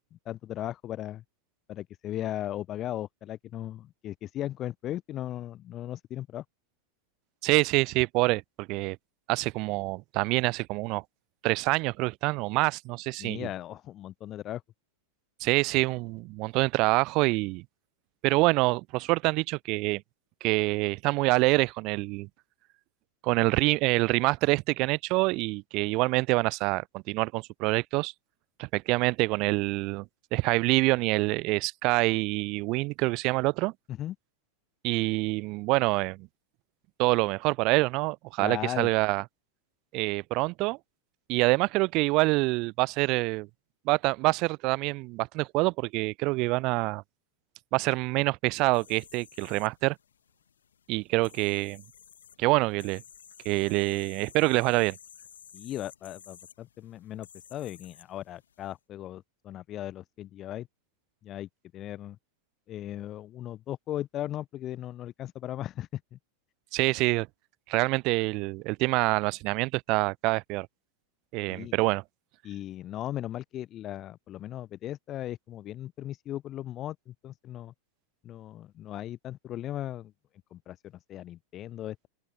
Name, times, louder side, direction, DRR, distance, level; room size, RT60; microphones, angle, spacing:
voice 1, 0.3-1.2 1.7-6.4 13.2-14.6 33.9-34.2 38.4-38.9 55.5-60.7 61.2-62.2 62.7-66.2 71.5-71.8 72.4-77.7 78.2-80.1 80.5-80.8 81.1-82.0, left 12 dB, 30° left, 0.4 m, -37 dB
voice 2, 7.4-9.0 9.3-11.0 11.4-13.5 15.4-17.6 18.2-20.0 20.4-22.3 23.2-28.1 28.6-30.0 30.3-33.7 34.8-36.3 37.0-39.2 39.9-40.8 41.3-43.5 43.9-47.0 47.7-50.0 50.9-51.8 52.4-53.0 53.4-55.0 66.7-67.3 67.7-70.7 71.3-72.0, right 24 dB, 40° right, 0.6 m, -26 dB
sound 1, 48.7-58.7, left 8 dB, 65° left, 1.3 m, -53 dB
open air
figure-of-eight pair, 90°, 0 cm